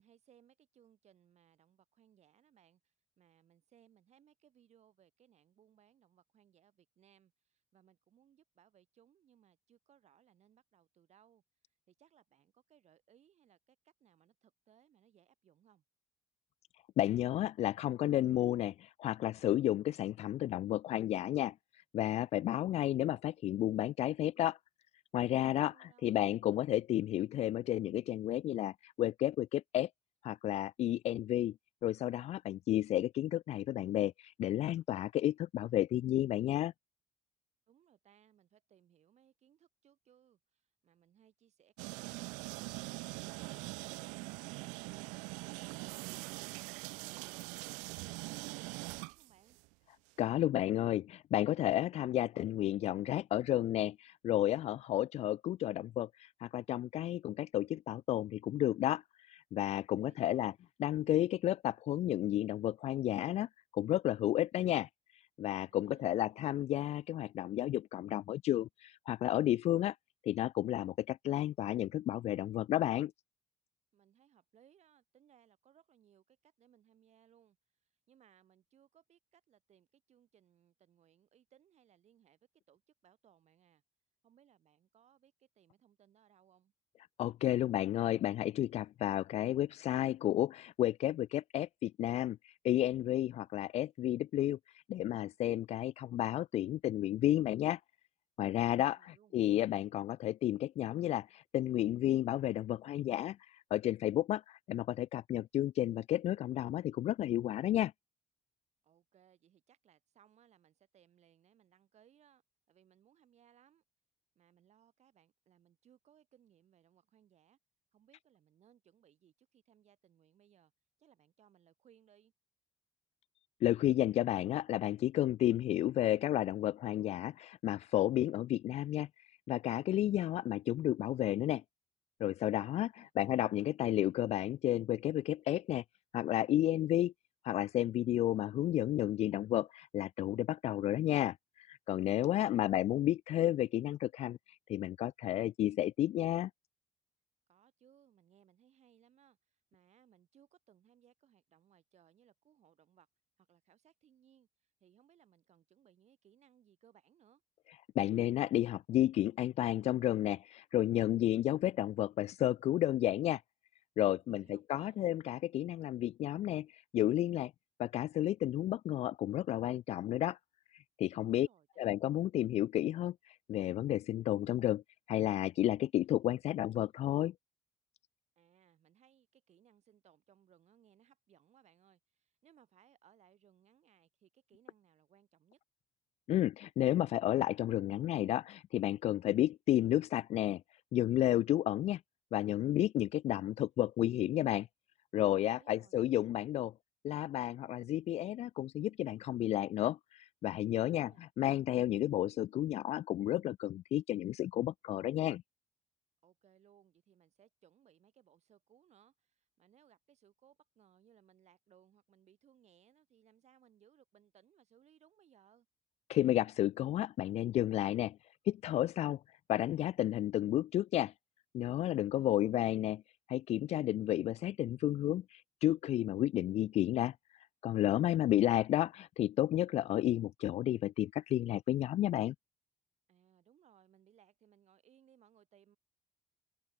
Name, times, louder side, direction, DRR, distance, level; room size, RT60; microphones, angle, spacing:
voice 1, 0.0-11.4 11.9-15.8 25.4-26.1 37.7-49.6 60.0-60.6 65.7-66.2 73.9-77.6 77.8-82.4 82.7-83.8 84.2-86.7 98.7-99.3 108.8-112.4 112.7-113.8 114.4-117.6 117.9-120.7 121.0-122.3 132.5-133.1 142.1-142.7 147.5-153.1 153.4-157.4 164.3-165.0 171.2-171.9 178.4-185.6 195.4-196.0 200.8-201.3 206.2-215.7 221.9-222.5 228.0-228.5 233.1-235.8, right 10 dB, 60° right, 5.8 m, -67 dB
voice 2, 17.0-24.6 25.1-29.9 30.2-31.5 31.8-36.7 50.2-60.5 60.8-70.0 70.2-73.1 87.2-97.8 98.4-107.9 123.6-131.6 132.2-135.8 136.1-137.1 137.4-146.5 158.0-163.4 164.0-167.5 167.8-170.4 170.7-171.5 171.8-174.8 175.1-177.3 186.3-190.6 190.9-192.0 192.3-194.7 195.1-196.7 197.0-205.4 216.1-218.2 218.4-219.2 219.5-221.1 221.5-223.0 223.3-232.3, left 13 dB, 55° left, 0.4 m, -32 dB
sound 1, 41.8-49.7, right 30 dB, 80° right, 0.5 m, -43 dB
open air
hypercardioid pair, 50°, 13 cm